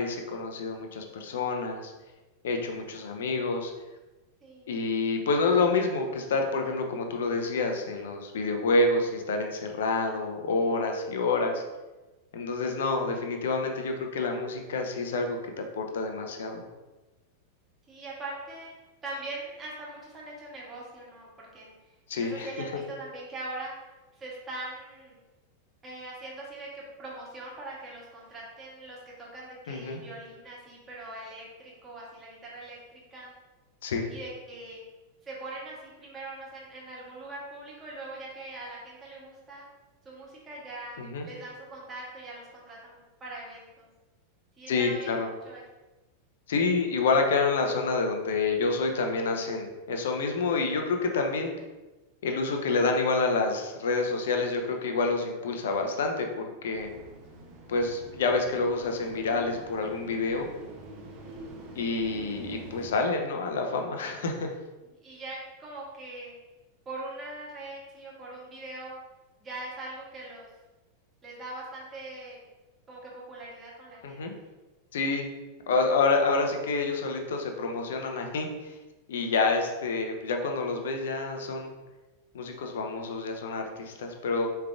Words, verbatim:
He conocido muchas personas, he hecho muchos amigos y pues no es lo mismo que estar, por ejemplo, como tú lo decías, en los videojuegos y estar encerrado horas y horas. Entonces, no, definitivamente yo creo que la música sí es algo que te aporta demasiado. Sí, y aparte, también hasta muchos han hecho negocio, ¿no? Porque no Sí, sé si hayas visto también que ahora se están eh, haciendo así de que promoción para que los contraten los que tocan de que el ujú, violín así, pero eléctrico, así la guitarra eléctrica, y sí, de que se ponen así primero, no sé, en, en algún lugar público y luego ya que a la gente le gusta su música, ya les dan ujú, su contacto y ya los contratan para eventos. Sí, está sí, habiendo claro. mucho eso. Sí, igual acá en la zona de donde yo soy también hacen eso mismo y yo creo que también el uso que le dan igual a las redes sociales, yo creo que igual los impulsa bastante porque pues ya ves que luego se hacen virales por algún video y, y pues salen, ¿no? A la fama. Y ya como que por una red, sí, o por un video, ya es algo que los les da bastante como que popularidad con la Ujú. gente. Sí, a- ahora, ahora sí que ellos solitos se promocionan ahí y ya este, ya cuando los ves ya son músicos famosos, ya son artistas, pero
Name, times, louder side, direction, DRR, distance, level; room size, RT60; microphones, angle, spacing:
voice 1, 0.0-1.9 2.4-3.7 4.7-11.6 12.3-15.4 15.8-16.6 22.1-22.6 29.7-30.0 33.8-34.1 41.0-41.3 44.7-45.3 46.5-51.5 52.2-56.9 57.7-60.5 61.8-64.5 74.0-74.3 74.9-75.3 75.7-78.7 79.1-81.7 82.3-84.5, left 3 dB, 60° left, 3 dB, 0.6 m, -28 dB
voice 2, 17.9-18.7 19.0-21.7 22.2-23.7 24.1-25.2 25.8-33.3 34.1-34.8 35.2-39.7 40.0-43.9 44.6-45.1 45.4-45.6 61.2-61.6 65.0-66.4 66.8-69.0 69.4-70.5 71.2-72.4 72.9-74.3, right 2 dB, 20° right, -5 dB, 1.4 m, -42 dB
sound 1, 56.7-62.9, right 2 dB, 40° right, 0.8 m, -46 dB
4.6 x 3.3 x 2.4 m, 1.1 s
figure-of-eight pair, 90°, 0 cm